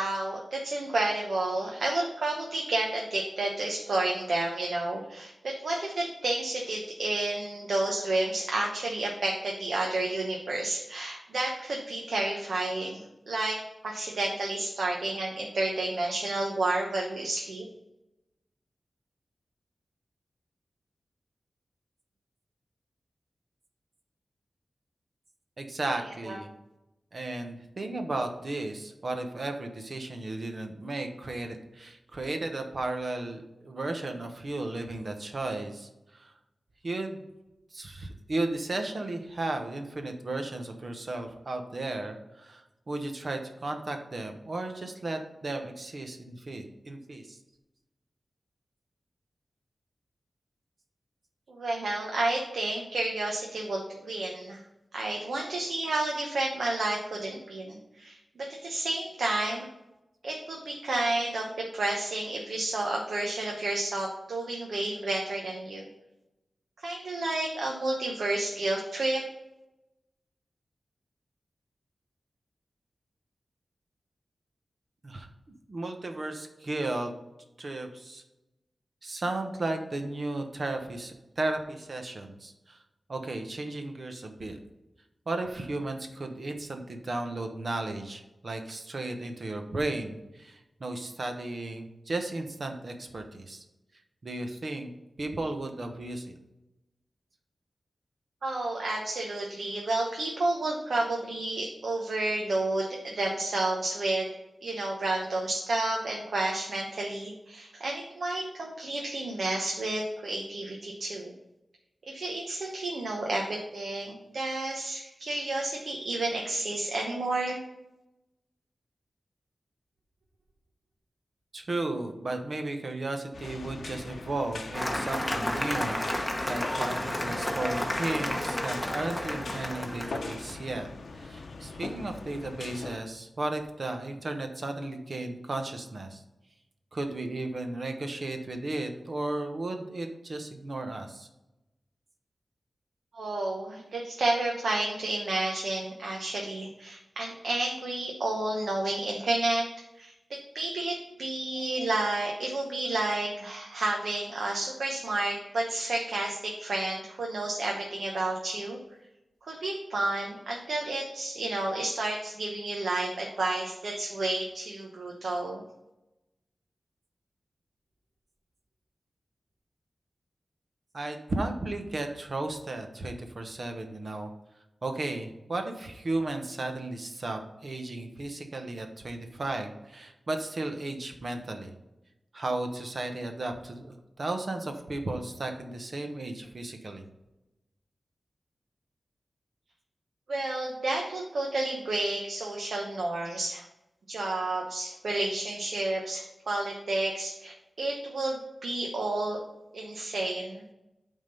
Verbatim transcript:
Wow, that's incredible. I would probably get addicted to exploring them, you know. But what if the things you did in those dreams actually affected the other universe? That could be terrifying, like accidentally starting an interdimensional war while we sleep. Exactly. And think about this. What if every decision you didn't make created created a parallel version of you living that choice? You'd you'd essentially have infinite versions of yourself out there. Would you try to contact them or just let them exist in, fe- in peace? Well, I think curiosity would win. I'd want to see how different my life could have been. But at the same time, it would be kind of depressing if you saw a version of yourself doing way better than you. Kind of like a multiverse guilt trip. Multiverse guilt trips sound like the new therapy, s- therapy sessions. Okay, changing gears a bit. What if humans could instantly download knowledge, like straight into your brain? No studying, just instant expertise. Do you think people would abuse it? Oh, absolutely. Well, people would probably overload themselves with, you know, random stuff and crash mentally. And it might completely mess with creativity too. If you instantly know everything, does curiosity even exist anymore? True, but maybe curiosity would just evolve into something new, like wanting to explore things that aren't in any database yet. Speaking of databases, what if the internet suddenly gained consciousness? Could we even negotiate with it, or would it just ignore us? Oh, that's terrifying to imagine, actually. An angry, all-knowing internet. But maybe it be like it will be like having a super smart but sarcastic friend who knows everything about you. Could be fun until it's, you know, it starts giving you life advice that's way too brutal. I'd probably get roasted twenty-four seven, you know. Okay, what if humans suddenly stop aging physically at twenty-five, but still age mentally? How would society adapt to thousands of people stuck in the same age physically? Well, that would totally break social norms, jobs, relationships, politics. It would be all insane.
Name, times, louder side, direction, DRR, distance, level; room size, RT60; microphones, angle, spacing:
voice 1, 0.0-13.6 13.8-17.6 26.3-26.4 51.5-54.6 54.9-59.6 60.2-65.9 66.8-69.2 98.4-104.3 104.6-111.3 112.1-117.6 143.1-149.7 150.0-158.8 159.5-165.6 190.3-193.6 194.1-199.4 199.7-200.6, right 2 dB, 80° right, 0 dB, 1.0 m, -31 dB
voice 2, 25.6-26.5 27.1-36.3 36.8-37.3 37.7-47.4 75.0-75.3 75.7-77.1 77.6-78.2 79.0-82.8 83.1-84.6 85.3-93.6 94.2-94.9 95.2-96.4 121.5-136.2 136.9-141.3 170.9-174.3 174.8-181.7 182.3-187.0, right 2 dB, 50° right, 5 dB, 1.1 m, -34 dB
sound 1, 123.3-133.0, left 3 dB, 75° left, 0.7 m, -41 dB
Cheering / Applause, 124.7-130.5, left 1 dB, 10° left, 1.0 m, -31 dB
8.7 x 3.7 x 5.4 m, 0.95 s
wide cardioid pair, 120°, 0 cm